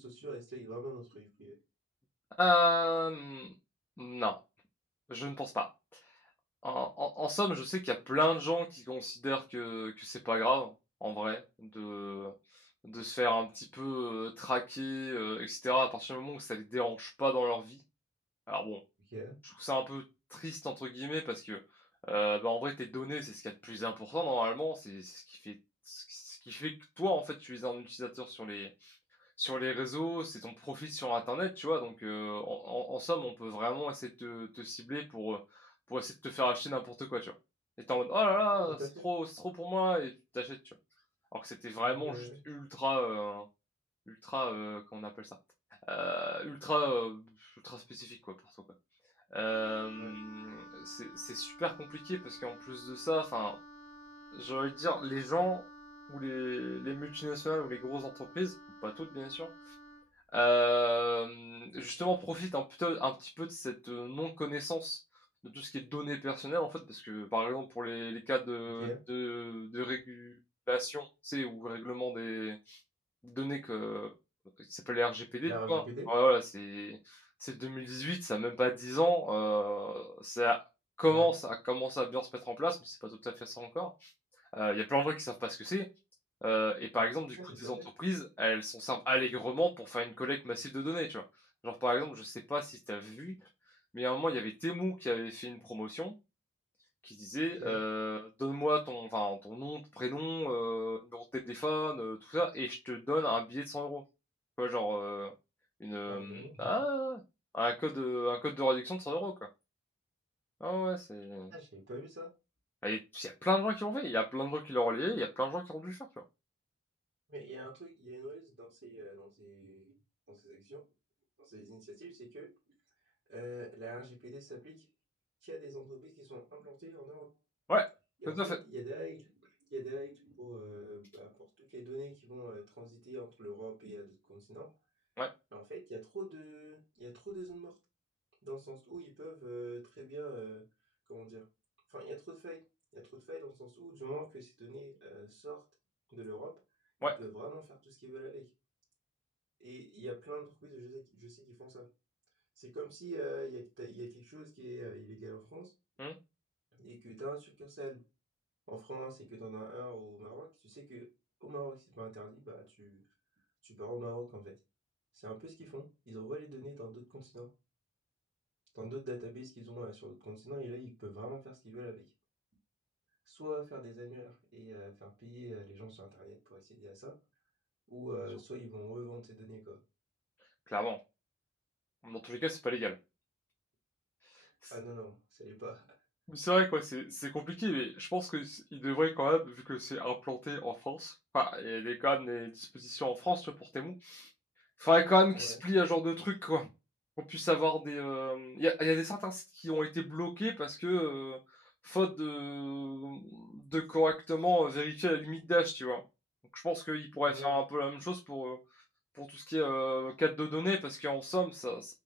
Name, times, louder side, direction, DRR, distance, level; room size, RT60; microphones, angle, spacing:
voice 1, 0.0-1.6 19.1-19.4 38.5-39.0 41.9-42.4 49.9-50.2 68.8-69.0 75.5-76.1 81.1-81.3 87.4-87.9 97.6-97.8 106.1-106.7 111.5-112.3 117.3-119.9 120.3-120.8 121.4-122.5 123.3-124.9 125.4-127.3 128.2-129.2 129.7-131.3 131.6-134.7 135.5-137.7 138.4-140.6 141.1-141.4 141.9-142.6 142.9-145.6 146.1-146.5 147.0-148.5 149.6-151.9 152.6-155.7 156.7-158.0 158.7-161.1 161.4-163.0 163.6-164.5 165.1-167.5 168.7-172.0 173.3-177.2 177.9-179.8 184.4-185.9 195.3-195.6 207.2-207.6, right 1 dB, 55° right, -5 dB, 1.2 m, -45 dB
voice 2, 2.4-3.5 4.0-4.4 5.1-5.6 6.6-10.7 11.0-17.8 18.5-18.8 19.6-20.0 20.3-21.6 22.1-25.5 25.9-26.7 27.0-28.9 29.4-37.3 37.9-38.8 39.0-40.6 41.3-43.4 44.1-45.3 45.9-48.2 49.3-53.5 54.3-55.6 56.1-58.5 58.8-59.7 60.3-65.0 65.5-70.3 70.7-72.8 73.2-74.1 74.7-75.8 76.1-80.6 81.0-84.1 84.5-85.8 86.4-91.2 91.6-93.3 93.9-96.1 97.0-104.0 104.6-105.3 105.8-107.2 107.5-109.3 110.6-111.5 112.8-116.0 127.7-127.9 128.3-128.6 135.2-135.3 147.0-147.2 156.0-156.2 180.7-181.0 182.0-182.9 184.6-184.7 186.3-194.3 194.8-196.7 197.3-201.4 201.8-206.0 206.6-208.6 209.2-211.9, equal, 10° left, 1 dB, 0.4 m, -34 dB
Wind instrument woodwind instrument, 49.5-60.1, equal, 35° left, 0.9 m, -52 dB
5.4 x 2.2 x 3.3 m, 0.25 s
head